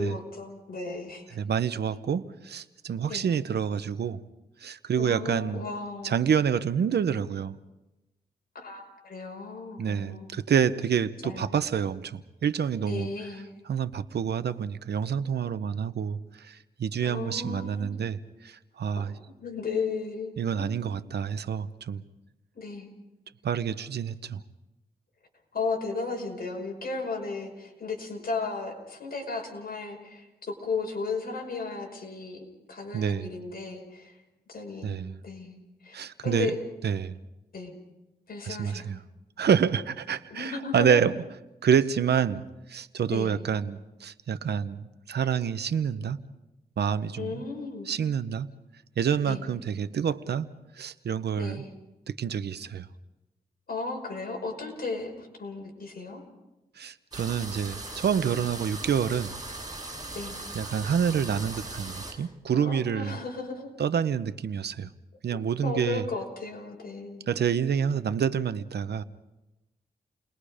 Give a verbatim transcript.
네. 그것도 네. 네 많이 좋았고 좀 네. 확신이 들어 가지고 그리고 어 약간 와. 장기 연애가 좀 힘들더라고요. 아 그래요? 네. 어 그때 되게 또 맞아요. 바빴어요 엄청. 일정이 너무 네. 항상 바쁘고 하다 보니까 영상 통화로만 하고 이 주에 한 번씩 아. 만났는데 '아 네. 이건 아닌 것 같다.' 해서 좀 네. 좀 빠르게 추진했죠. 어 대단하신데요. 육 개월 만에 근데 진짜 상대가 정말 좋고 좋은 사람이어야지 가능한 네. 일인데 굉장히 네. 네. 근데 근데 네. 네. 말씀하세요. 말씀하세요. 아 네. 그랬지만 저도 네. 약간, 약간 '사랑이 식는다. 마음이 좀 음. 식는다. 네. 예전만큼 되게 뜨겁다.' 이런 걸 네. 느낀 적이 있어요. 아 그래요? 어떨 때 보통 느끼세요? 저는 인제 처음 결혼하고 육 개월은 네. 약간 하늘을 나는 듯한 느낌? 구름 위를 떠다니는 느낌이었어요. 그냥 모든 어 그럴 게 것 같아요. 네. 그러니까 제 인생에 항상 남자들만 있다가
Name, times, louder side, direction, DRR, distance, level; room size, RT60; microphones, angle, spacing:
voice 1, 0.0-1.4 3.1-3.3 5.0-6.2 8.5-10.3 11.2-11.6 12.9-13.5 17.0-17.9 19.4-20.8 22.5-22.9 25.5-34.1 34.5-35.0 35.2-36.0 36.2-36.6 37.5-37.7 38.3-38.9 40.3-41.0 43.1-43.4 47.2-47.9 49.3-49.4 51.4-51.7 53.7-56.2 60.1-60.4 62.5-63.7 65.3-67.2, left 4 dB, 65° left, 2 dB, 5.5 m, -35 dB
voice 2, 1.3-4.2 4.6-5.6 6.0-7.6 9.8-13.1 13.7-19.1 20.4-22.0 23.4-24.4 32.9-33.3 34.8-35.2 35.9-36.5 36.8-37.2 38.4-39.0 39.4-41.1 41.6-42.4 42.7-46.2 46.8-47.4 47.9-48.5 49.0-50.5 50.8-51.7 52.1-52.9 56.8-59.3 60.5-63.1 63.8-64.9 65.2-66.0 67.3-69.0, right 7 dB, 85° right, 12 dB, 0.9 m, -28 dB
sound 1, 57.1-62.1, right 2 dB, 25° right, 7.4 m, -39 dB
29.5 x 21.5 x 5.0 m, 0.99 s
wide cardioid pair, 85°, 17 cm